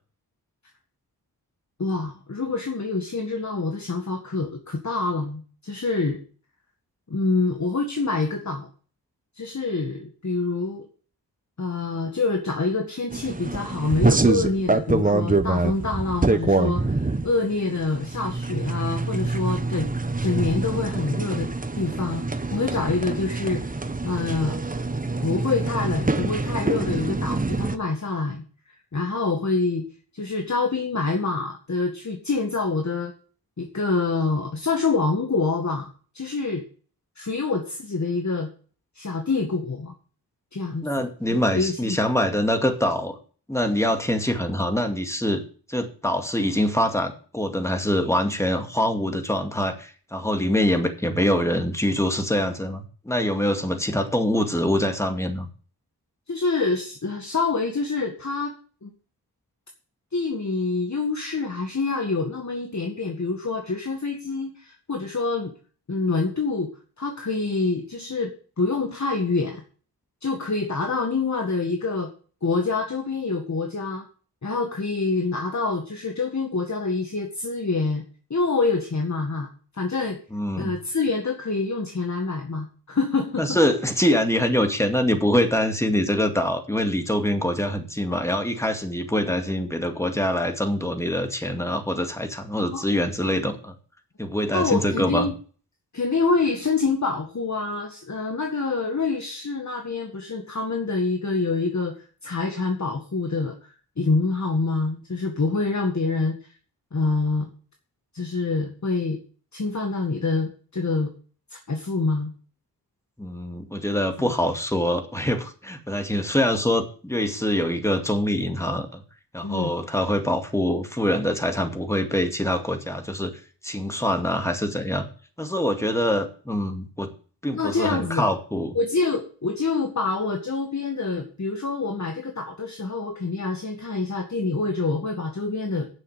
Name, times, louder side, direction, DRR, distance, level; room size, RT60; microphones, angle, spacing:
voice 1, 1.8-6.2 7.1-8.7 9.4-10.9 11.6-21.5 21.8-23.8 24.0-24.6 25.2-28.4 28.9-29.8 30.1-33.1 33.6-35.9 36.1-36.6 37.2-38.5 39.0-39.9 40.5-42.0 56.3-58.5 58.8-58.9 60.1-65.6 65.9-66.7 67.0-69.6 70.2-72.1 72.4-74.1 74.4-78.0 78.3-79.5 79.7-80.2 80.6-83.5 92.7-92.8 94.5-95.3 95.9-102.0 102.2-106.5 106.9-107.5 108.1-109.2 109.5-111.1 111.5-112.3 114.2-114.3 119.4-119.7 127.5-128.3 128.7-135.9, left 3 dB, 45° left, 3 dB, 2.0 m, -26 dB
sound 1, 13.1-27.8, right 3 dB, 20° right, 1.1 m, -25 dB
voice 2, 40.8-43.2 43.5-45.4 45.7-55.5 80.3-80.7 83.4-93.8 94.2-95.3 113.2-119.0 119.3-123.3 123.6-125.1 125.4-127.1 127.4-128.8, left 1 dB, 5° left, 6 dB, 2.2 m, -24 dB
9.8 x 6.9 x 7.4 m, 0.41 s
cardioid pair, 65°, 39 cm